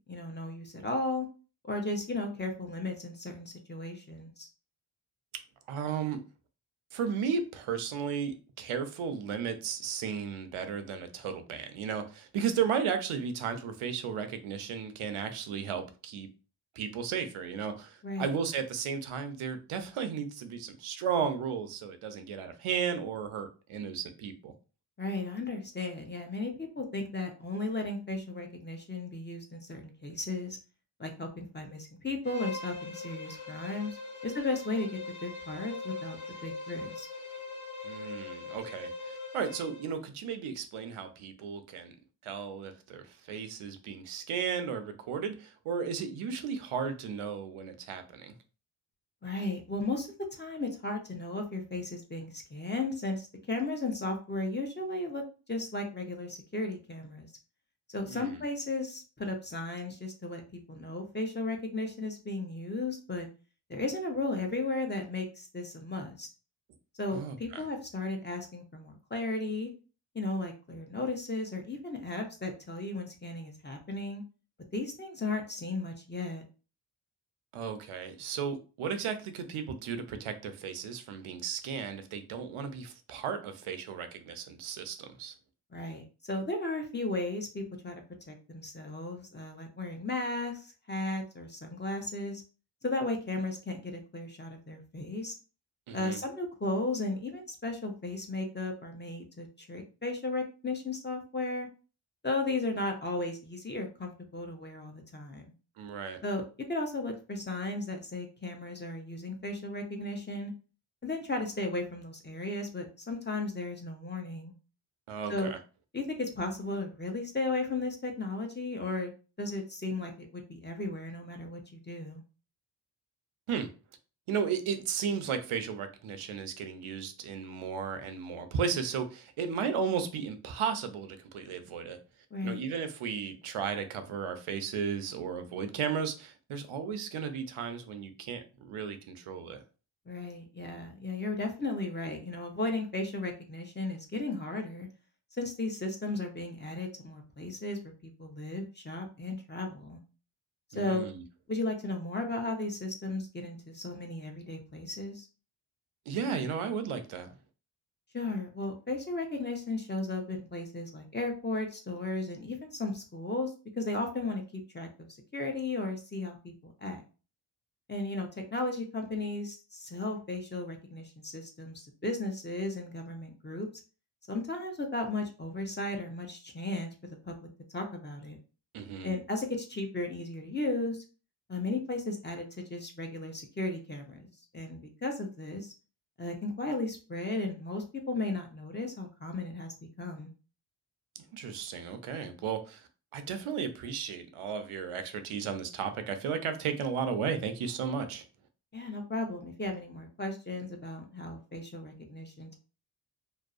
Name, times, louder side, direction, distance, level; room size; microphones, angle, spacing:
voice 1, 0.1-1.3 1.6-4.5 18.0-18.3 25.0-30.6 31.0-34.0 34.2-34.9 35.2-37.1 49.2-55.2 55.5-57.3 57.9-63.3 63.7-66.3 67.0-69.7 70.1-74.2 74.7-76.4 85.7-88.0 88.3-92.4 92.8-95.3 95.9-101.7 102.2-105.5 106.2-106.4 106.7-110.5 111.0-114.5 115.3-115.5 115.9-119.1 119.4-122.2 132.3-132.6 140.1-144.9 145.3-150.0 150.7-151.0 151.5-155.3 158.1-163.5 163.8-164.9 165.3-167.0 167.9-173.7 174.3-176.9 177.2-177.3 177.7-178.4 179.0-181.0 181.5-184.3 184.5-185.7 186.2-190.3 198.7-202.6, left 2 dB, 20° left, 0.6 m, -35 dB
voice 2, 5.7-6.2 6.9-16.3 16.8-24.5 37.8-41.9 42.2-48.3 58.1-58.4 67.1-67.6 77.5-85.3 95.9-96.2 105.8-106.2 115.1-115.6 123.5-123.7 124.3-132.0 132.4-139.6 150.7-151.2 156.1-157.3 178.7-179.1 191.3-198.2, right 7 dB, 85° right, 0.5 m, -34 dB
Bowed string instrument, 32.2-39.9, left 4 dB, 90° left, 1.1 m, -41 dB
2.6 x 2.0 x 2.4 m
cardioid pair, 65°, 49 cm